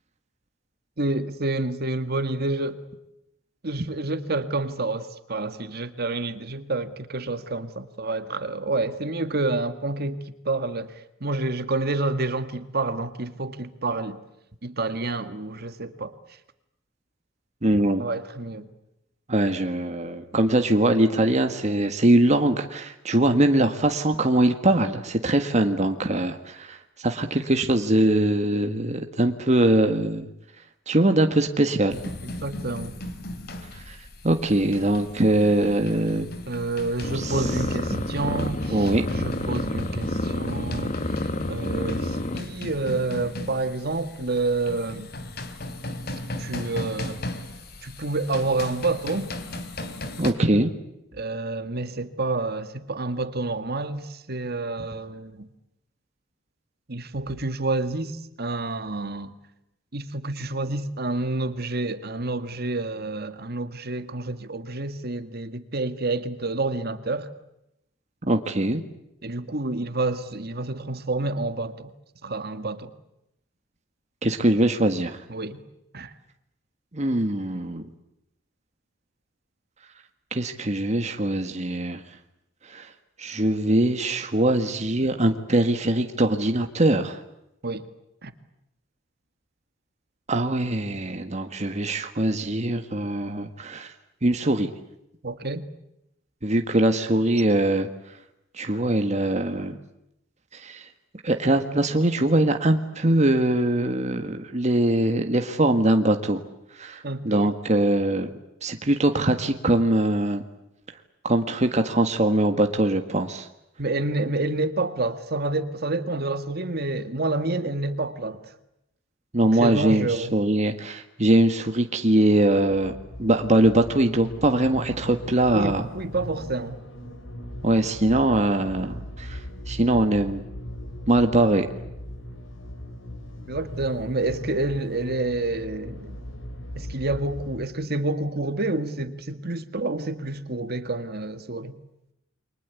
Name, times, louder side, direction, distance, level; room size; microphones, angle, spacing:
voice 1, 1.0-2.8 3.6-10.2 10.5-10.9 11.2-14.2 14.6-16.1 18.0-18.7 32.2-32.9 36.5-45.1 46.4-47.2 47.8-49.3 51.1-55.5 56.9-59.3 59.9-67.3 69.2-71.9 72.2-72.9 75.3-75.6 75.9-76.1 87.6-87.8 88.2-88.3 95.2-95.6 107.0-107.5 113.8-118.4 119.4-120.3 125.5-126.8 133.5-136.2 136.8-141.7, right 2 dB, 55° right, 1.9 m, -28 dB
voice 2, 17.6-18.1 19.3-30.3 30.9-32.0 33.9-34.0 34.2-36.3 37.1-37.3 37.9-38.1 38.7-39.3 50.2-50.7 68.3-68.8 74.2-75.2 76.9-77.8 80.3-82.0 82.7-82.9 83.2-87.2 90.3-93.9 94.2-94.7 96.4-97.9 98.5-99.8 100.5-100.8 101.2-106.4 106.8-108.3 108.6-110.4 111.2-113.5 119.3-120.1 120.3-122.9 123.2-125.9 127.6-129.4 129.7-130.4 131.1-131.7, right 1 dB, 35° right, 1.7 m, -22 dB
sound 1, 31.9-50.3, left 1 dB, 55° left, 3.5 m, -37 dB
sound 2, 37.0-42.4, left 1 dB, 40° left, 1.6 m, -29 dB
sound 3, 122.7-137.6, equal, 85° left, 3.8 m, -39 dB
29.5 x 24.5 x 8.4 m
head